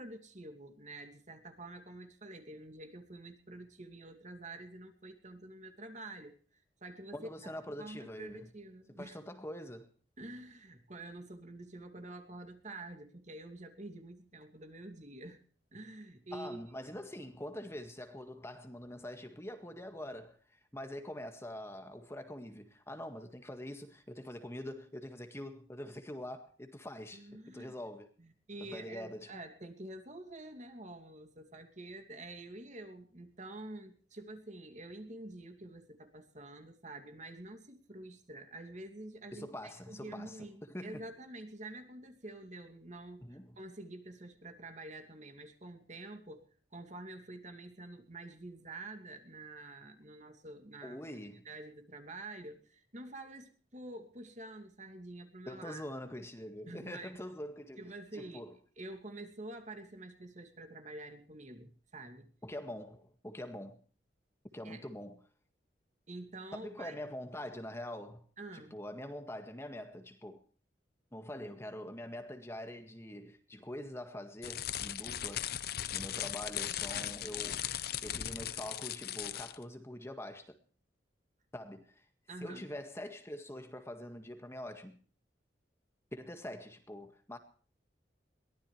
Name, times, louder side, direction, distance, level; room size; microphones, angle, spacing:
voice 1, 0.0-7.5 7.8-9.2 10.2-15.4 15.7-16.6 27.1-27.7 28.2-51.0 51.4-55.8 56.7-57.2 57.8-58.5 58.8-62.3 64.6-64.8 66.1-67.0 68.4-68.8 82.3-82.7, right 2 dB, 45° right, 2.6 m, -48 dB
voice 2, 7.1-8.5 9.0-9.9 16.3-20.4 20.7-28.1 28.6-29.4 39.3-41.0 43.2-43.6 50.8-51.5 55.5-57.8 58.1-58.5 62.4-63.8 64.5-65.2 66.5-68.2 68.7-70.4 71.1-75.5 75.9-77.6 78.0-80.6 81.5-82.1 82.4-85.0 86.1-87.4, left 1 dB, 15° left, 1.9 m, -44 dB
sound 1, 74.4-79.6, left 11 dB, 60° left, 0.8 m, -38 dB
22.5 x 18.5 x 3.3 m
head